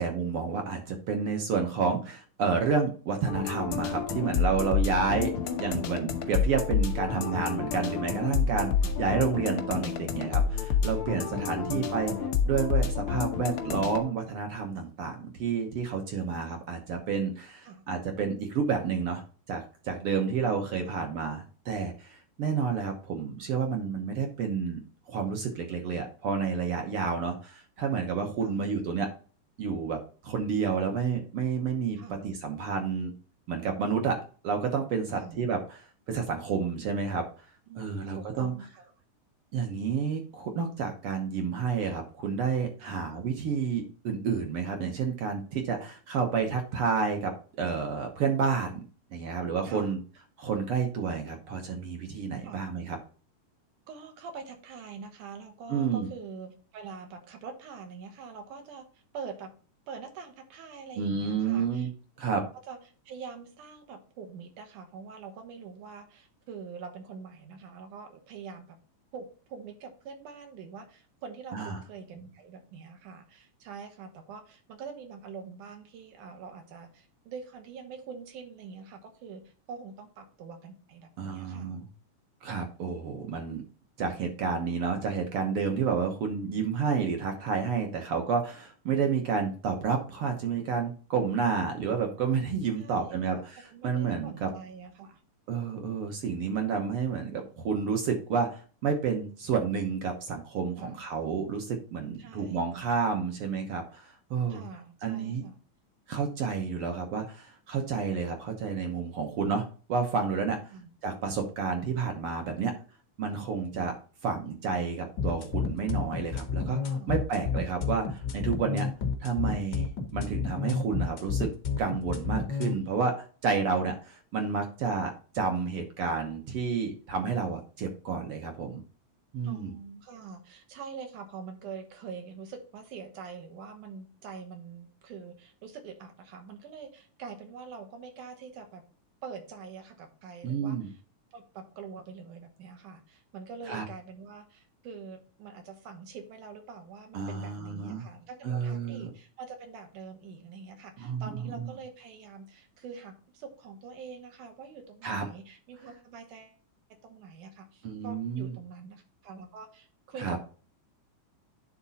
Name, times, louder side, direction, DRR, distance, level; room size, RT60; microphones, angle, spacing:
voice 1, 0.0-5.3 5.6-12.1 12.4-19.2 19.5-24.8 25.1-29.1 29.6-32.0 32.2-33.1 33.5-34.2 34.4-37.2 37.7-38.5 39.5-47.3 47.6-48.8 49.1-50.0 50.4-53.0 55.7-56.1 61.0-61.9 62.2-62.4 71.5-71.8 81.2-81.9 82.4-83.6 84.0-94.5 95.5-104.6 105.0-105.4 106.1-110.6 111.0-112.7 113.2-113.9 114.2-118.8 119.2-121.5 121.8-123.1 123.4-128.8 129.3-129.7 140.4-140.9 143.7-143.8 147.1-148.1 148.4-149.1 151.0-151.7 155.0-155.2 157.8-158.5 160.2-160.4, right 5 dB, 60° right, 4 dB, 1.6 m, -30 dB
sound 1, 3.3-14.0, left 6 dB, 75° left, 1.2 m, -29 dB
voice 2, 20.1-20.6 20.9-21.0 28.4-28.7 31.9-32.3 35.1-35.5 37.7-38.9 42.8-43.0 49.6-49.9 52.4-52.6 53.9-59.5 59.9-61.9 62.7-62.8 63.1-68.8 69.1-81.8 88.1-88.2 92.8-93.4 93.7-95.2 100.8-101.0 102.2-102.9 104.5-105.6 110.7-110.9 116.9-117.2 123.7-123.8 129.4-138.8 139.2-140.9 141.3-156.6 157.0-160.4, right 5 dB, 80° right, 5 dB, 2.7 m, -45 dB
sound 2, 115.2-122.7, left 6 dB, 60° left, 1.2 m, -30 dB
9.8 x 3.7 x 4.1 m, 0.38 s
omnidirectional pair, 3.5 m